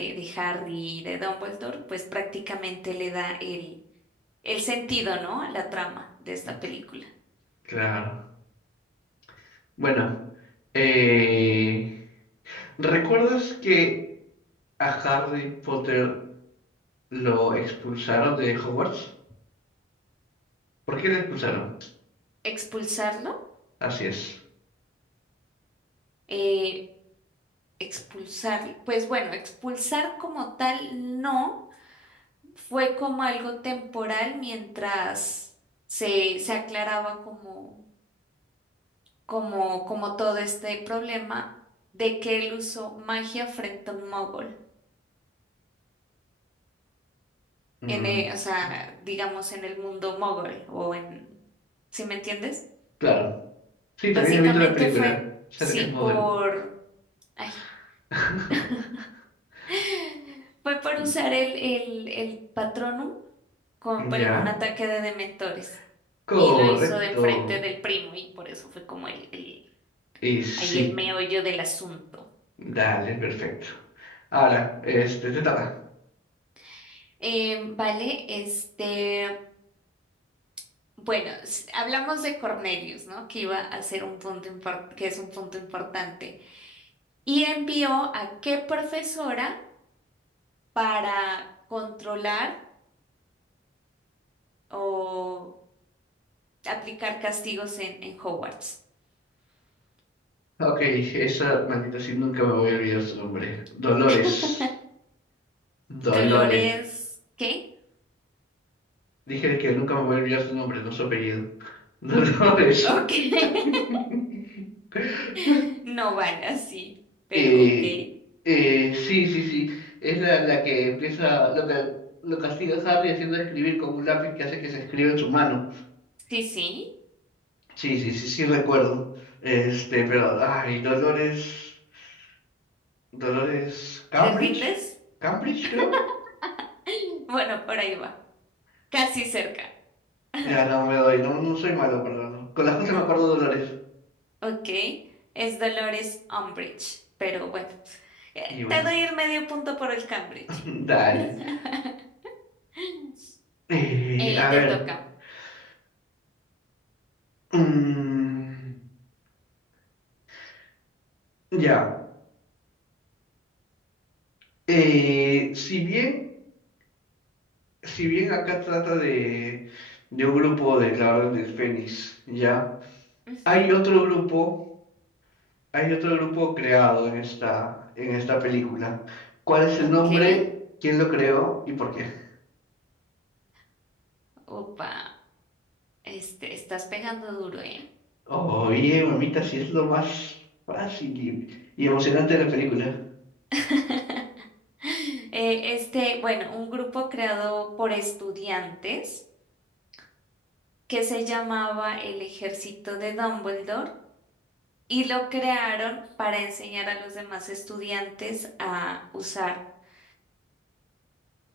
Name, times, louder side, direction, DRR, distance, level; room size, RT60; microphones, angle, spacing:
voice 1, 0.0-3.7 4.4-7.1 22.4-23.3 26.3-26.8 27.9-31.5 31.8-32.2 32.4-35.5 35.9-37.8 39.3-41.4 41.9-44.5 47.9-51.4 51.9-52.6 54.1-55.1 55.6-56.8 57.4-57.6 58.5-59.1 59.7-63.1 63.8-65.7 66.4-69.5 70.6-72.0 76.6-79.3 81.1-86.9 87.3-89.6 90.8-91.4 91.7-92.5 94.7-95.5 96.6-98.7 104.1-104.7 106.0-106.8 107.4-107.6 112.8-114.0 115.3-116.9 117.3-118.0 126.3-126.9 134.2-134.8 135.6-136.2 136.9-138.1 138.9-139.7 140.3-140.6 142.9-143.1 144.4-145.0 145.4-150.6 152.7-153.3 154.2-155.0 173.3-173.7 179.8-180.4 184.5-185.0 186.0-187.8 193.5-194.5 194.8-199.2 200.0-200.1 200.9-203.8 204.9-209.5 209.9-210.0, equal, 5° right, 0 dB, 0.4 m, -29 dB
voice 2, 7.7-8.2 9.8-10.1 10.7-11.9 12.5-13.9 14.8-16.1 17.1-19.1 20.9-21.7 23.8-24.4 47.8-48.1 53.0-53.3 54.0-55.1 55.6-56.2 57.5-57.8 58.1-58.5 59.6-59.7 64.0-64.5 66.3-67.5 70.2-70.9 72.7-75.7 100.6-104.6 105.9-106.6 109.3-112.9 113.6-113.7 114.9-115.6 117.3-117.9 118.4-121.9 122.2-125.6 127.8-129.0 129.4-132.1 133.1-134.7 135.2-135.9 140.4-143.7 148.5-148.8 150.6-151.3 153.7-154.7 155.3-155.6 157.5-158.7 160.3-160.5 161.5-161.9 164.7-166.2 167.8-172.6 173.5-174.5 175.7-180.4 180.8-182.2 188.3-190.4 190.7-191.3 191.8-193.0, left 1 dB, 55° left, 0 dB, 0.8 m, -23 dB
2.9 x 2.2 x 3.1 m, 0.71 s
head